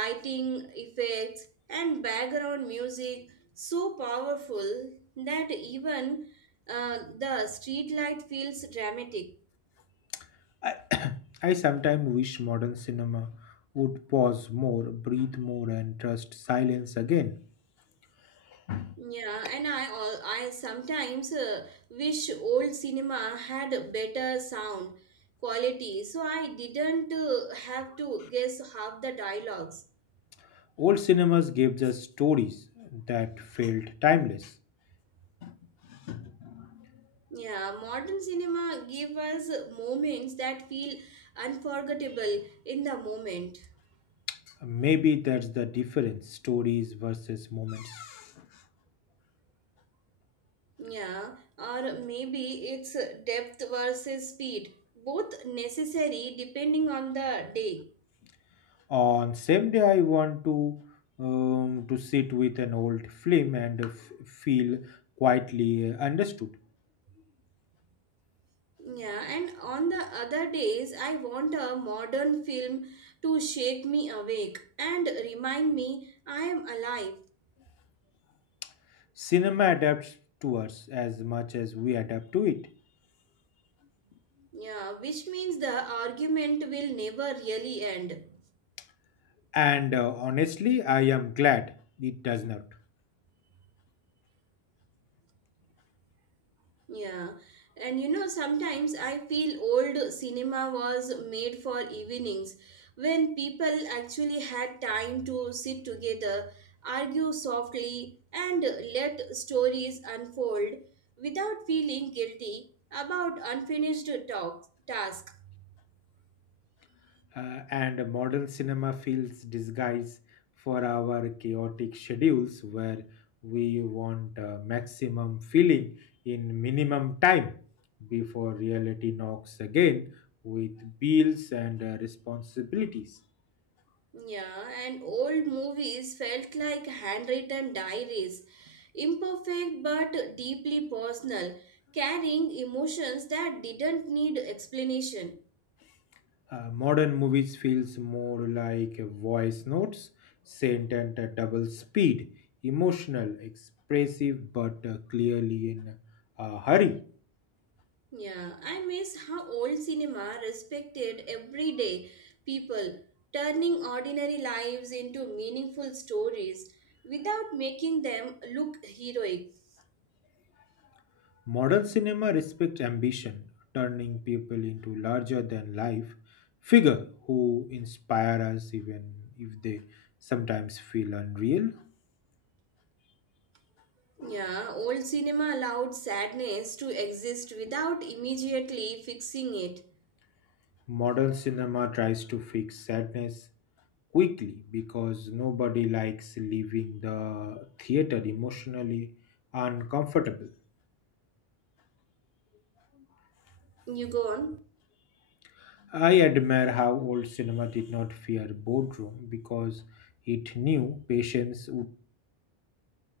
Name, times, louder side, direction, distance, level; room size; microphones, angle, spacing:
voice 1, 0.0-3.3 3.6-6.3 6.7-9.3 19.0-25.0 25.4-29.8 37.3-43.7 50.8-57.9 68.8-77.2 84.5-88.4 96.9-110.8 111.2-112.7 112.9-115.2 134.1-145.4 158.1-163.0 163.3-166.7 167.0-169.5 184.2-189.8 191.3-191.4 203.9-204.6, right 5 dB, 50° right, 0.7 m, -32 dB
voice 2, 10.6-11.2 11.4-13.3 13.7-17.3 18.7-18.9 30.8-34.5 35.4-35.5 35.9-36.7 44.3-48.3 58.9-60.8 61.2-64.1 64.4-66.5 79.2-80.1 80.4-82.7 89.5-91.7 92.0-92.6 117.3-120.1 120.7-123.0 123.4-125.9 126.3-127.5 128.1-130.1 130.4-133.1 146.5-150.1 150.5-152.3 152.6-153.5 153.9-156.0 156.4-157.0 171.5-173.4 173.7-176.1 176.7-179.8 180.3-181.7 184.2-184.4 190.9-193.4 194.1-199.1 199.5-200.5 205.6-209.8 210.3-211.9, left 9 dB, 75° left, 0.8 m, -28 dB
7.0 x 5.6 x 3.8 m
omnidirectional pair, 1.0 m